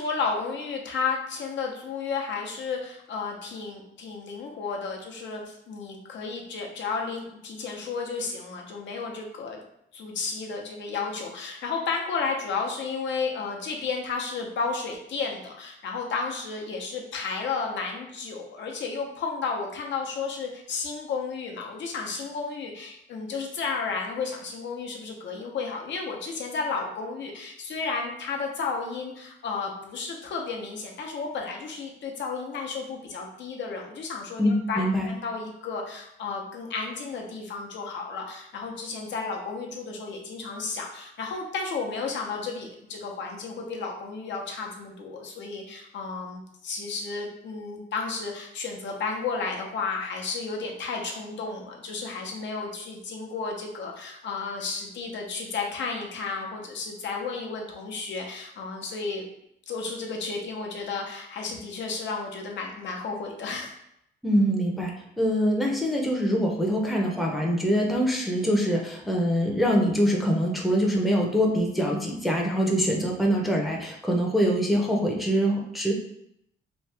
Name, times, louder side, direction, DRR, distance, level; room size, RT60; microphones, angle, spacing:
voice 1, 0.0-9.6 9.9-59.2 59.7-63.7, left 4 dB, 65° left, 1 dB, 0.8 m, -32 dB
voice 2, 34.4-35.1 64.2-75.9, equal, ahead, -1 dB, 0.6 m, -24 dB
3.0 x 2.8 x 3.3 m, 0.77 s
cardioid pair, 90°, 20 cm